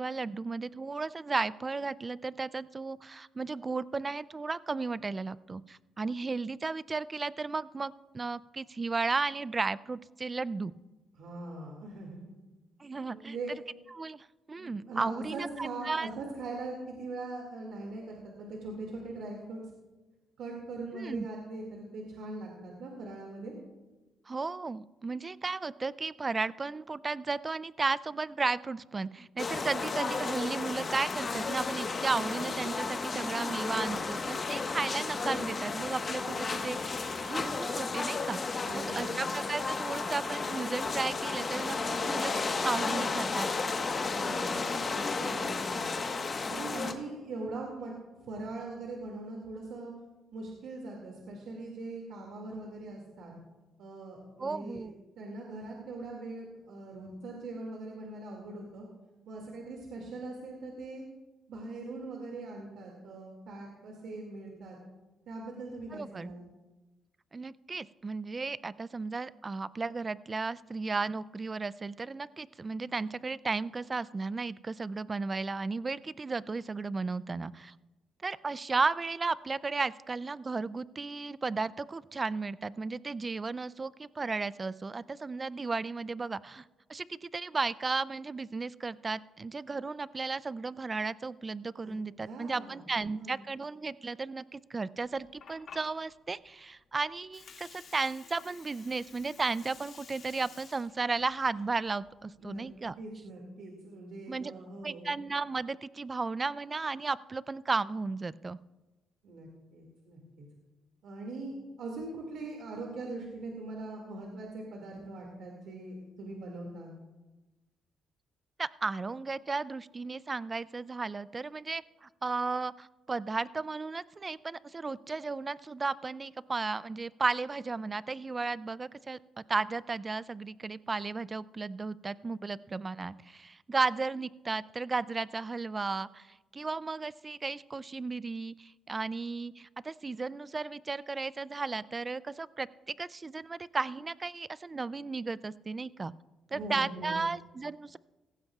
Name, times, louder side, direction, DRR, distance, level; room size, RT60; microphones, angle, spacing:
voice 1, 0.0-10.7 12.8-13.4 13.9-16.1 20.9-21.3 24.3-43.5 54.4-54.9 65.9-66.3 67.3-77.7 78.2-86.6 86.9-102.9 104.3-104.5 104.8-108.6 118.6-142.7 143.0-146.1 146.5-148.0, right 4 dB, 30° right, 19 dB, 0.3 m, -34 dB
voice 2, 11.1-12.3 13.0-13.6 14.6-19.6 20.4-23.6 38.7-39.3 44.2-45.8 46.5-47.9 48.2-49.9 50.3-53.3 53.8-54.9 55.2-58.9 59.3-61.0 61.5-64.8 65.3-66.5 91.8-91.9 92.2-93.5 102.4-102.6 103.0-105.1 109.2-110.5 111.0-116.9 146.5-147.2, right 2 dB, 75° right, -1 dB, 2.2 m, -41 dB
sound 1, 29.4-46.9, left 4 dB, 40° left, 1.2 m, -33 dB
Water, 95.1-103.0, left 6 dB, 60° left, 2.0 m, -54 dB
17.5 x 15.0 x 2.4 m, 1.1 s
cardioid pair, 90°, 0 cm